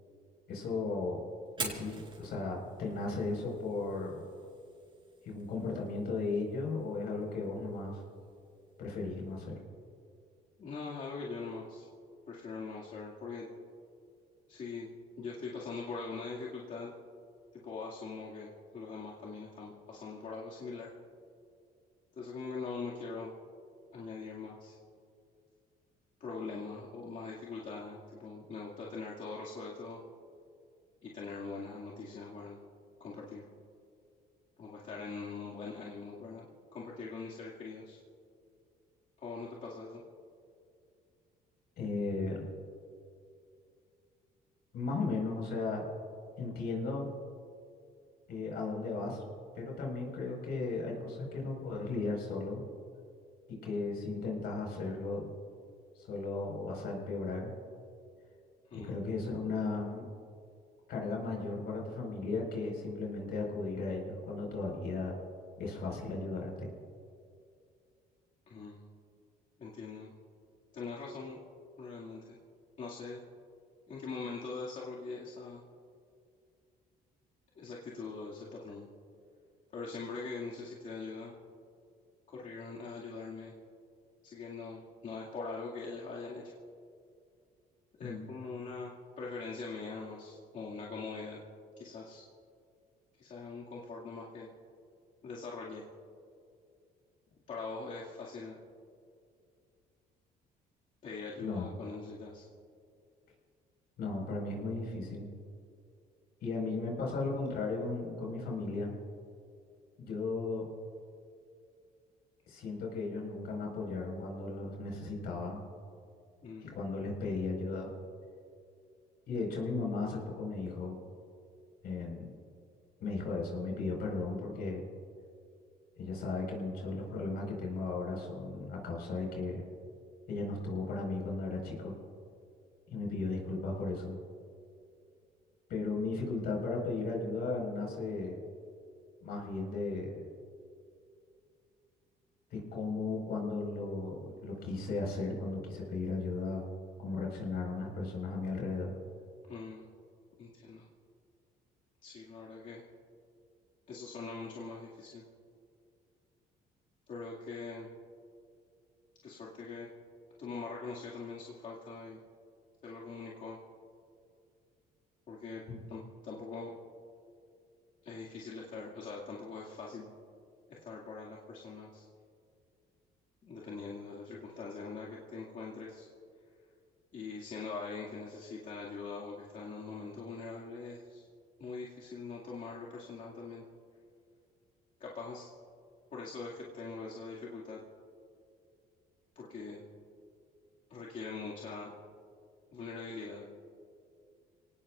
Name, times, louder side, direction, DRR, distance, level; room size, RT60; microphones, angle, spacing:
voice 1, 0.5-1.2 1.6-4.2 5.2-8.0 8.8-9.6 41.8-42.5 44.7-45.8 46.4-47.1 48.3-49.2 49.5-52.6 53.5-55.3 55.9-57.5 58.7-60.0 60.9-65.1 65.6-66.7 88.0-88.3 101.4-101.7 104.0-105.3 106.4-108.9 110.0-110.6 112.5-115.6 116.6-117.9 119.3-121.0 121.8-122.3 123.0-124.8 126.0-129.6 130.3-131.9 132.9-134.2 135.7-138.4 139.2-140.3 142.5-146.6 147.0-148.9 165.7-165.8, left 3 dB, 70° left, 0 dB, 5.1 m, -36 dB
Fire, 1.4-9.4, right 3 dB, 30° right, 4.2 m, -48 dB
voice 2, 10.6-11.9 12.3-13.5 14.5-14.9 15.2-16.9 17.5-20.9 22.2-23.3 23.9-24.8 26.2-30.0 31.0-32.6 33.0-33.5 34.6-36.5 36.7-38.0 39.2-40.0 58.7-59.0 68.5-68.8 69.6-70.1 70.7-71.4 71.8-72.4 72.8-73.2 73.9-75.6 77.5-78.9 79.7-81.3 82.3-83.5 84.2-86.5 88.0-91.4 91.8-92.2 93.2-94.5 95.2-95.8 97.5-98.6 101.0-102.5 116.4-116.7 149.5-149.9 150.4-150.9 152.0-152.8 153.9-155.2 157.1-157.9 159.2-159.9 160.4-162.2 162.8-163.6 165.3-165.6 165.9-166.8 168.0-170.1 170.7-172.1 173.4-176.1 177.1-181.3 181.6-183.6 185.0-185.5 186.1-187.8 189.4-189.8 190.9-191.9 192.7-193.5, left 4 dB, 50° left, -6 dB, 2.3 m, -42 dB
29.0 x 18.5 x 2.5 m, 2.4 s
cardioid pair, 110°, 17 cm